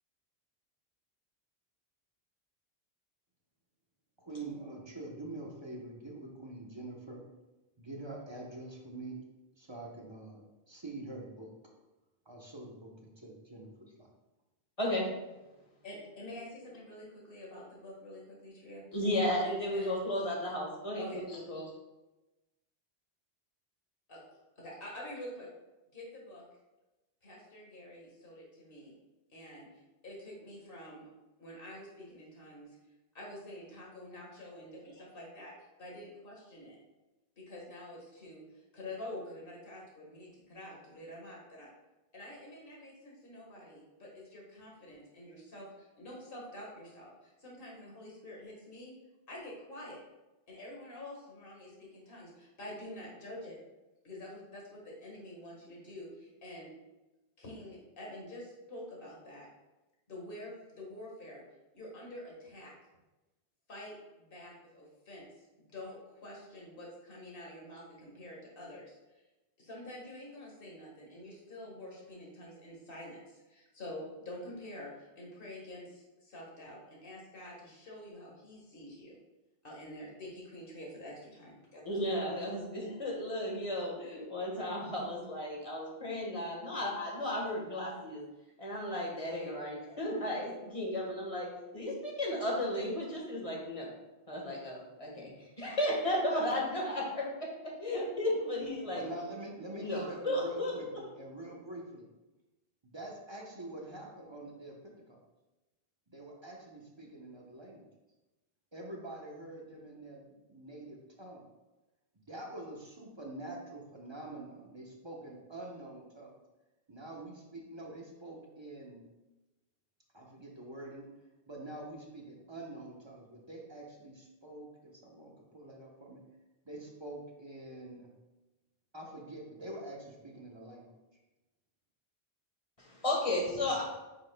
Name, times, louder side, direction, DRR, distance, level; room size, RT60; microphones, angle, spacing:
voice 1, 4.2-7.2 7.8-9.2 9.6-11.5 12.2-14.1 98.9-102.1 102.8-105.2 106.1-107.9 108.7-111.5 112.1-116.4 116.9-119.1 120.1-121.1 121.5-126.2 126.6-128.1 128.9-130.9, right 2 dB, 25° right, -1 dB, 1.0 m, -46 dB
voice 2, 15.8-19.3 19.6-20.0 21.0-21.2 24.1-24.2 24.6-25.5 25.9-26.4 27.2-28.9 29.3-29.7 30.0-31.0 31.4-32.8 33.1-35.5 35.8-36.8 37.4-41.7 42.1-48.9 49.3-50.0 50.5-53.6 54.0-56.7 57.4-59.5 60.1-61.4 61.7-62.7 63.7-65.3 65.7-69.0 69.6-79.2 79.6-82.0, left 1 dB, 65° left, -3 dB, 1.8 m, -47 dB
voice 3, 18.9-21.6 81.8-88.2 88.6-93.9 94.3-99.0 99.7-100.7 132.8-133.8, left 1 dB, 35° left, -2 dB, 1.6 m, -34 dB
8.6 x 5.9 x 2.3 m, 1.1 s
omnidirectional pair, 1.0 m